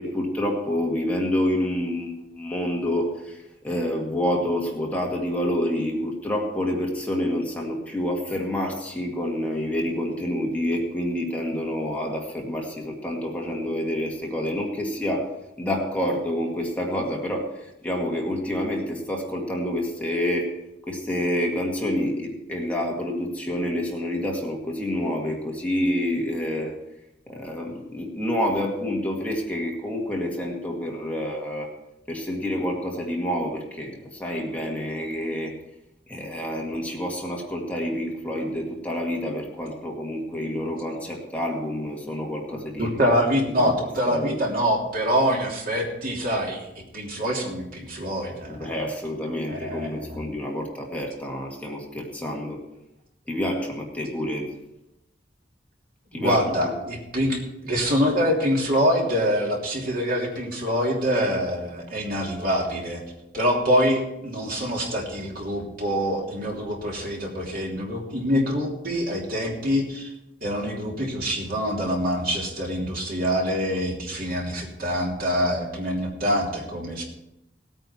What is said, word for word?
E purtroppo vivendo in un mondo eh, vuoto, svuotato di valori, purtroppo le persone non sanno più affermarsi con i veri contenuti e quindi tendono ad affermarsi soltanto facendo vedere queste cose. Non che sia d'accordo con questa cosa, però diciamo che ultimamente sto ascoltando queste, queste canzoni e la produzione, le sonorità sono così nuove, così eh, eh, nuove appunto, fresche, che comunque le sento per, eh, per sentire qualcosa di nuovo, perché sai bene che eh, non si possono ascoltare i Pink Floyd tutta la vita, per quanto comunque i loro concept album sono qualcosa di... Tutta la vita, no, tutta la vita no, però in effetti, sai, i Pink Floyd sono i Pink Floyd. Eh, assolutamente, eh. Come sfondi una porta aperta, ma stiamo scherzando. Ti piacciono a te pure? Ti Guarda, i Pink, le sonorità del Pink Floyd, la psichedelia del Pink Floyd è inarrivabile, però poi non sono stati il gruppo, il mio gruppo preferito, perché il mio, i miei gruppi ai tempi erano i gruppi che uscivano dalla Manchester industriale di fine anni settanta e primi anni ottanta, come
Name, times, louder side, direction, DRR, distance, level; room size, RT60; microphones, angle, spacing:
voice 1, 0.0-15.3 15.6-20.5 20.9-26.7 27.3-31.7 32.1-35.5 36.1-42.9 43.4-44.4 48.5-52.6 53.3-54.5 56.1-56.7, left 1 dB, 10° left, -2 dB, 2.1 m, -28 dB
voice 2, 42.5-46.7 46.9-48.7 49.5-50.2 56.1-63.0 63.3-70.1 70.4-77.0, equal, 55° right, -1 dB, 3.1 m, -25 dB
18.5 x 9.1 x 4.4 m, 0.89 s
head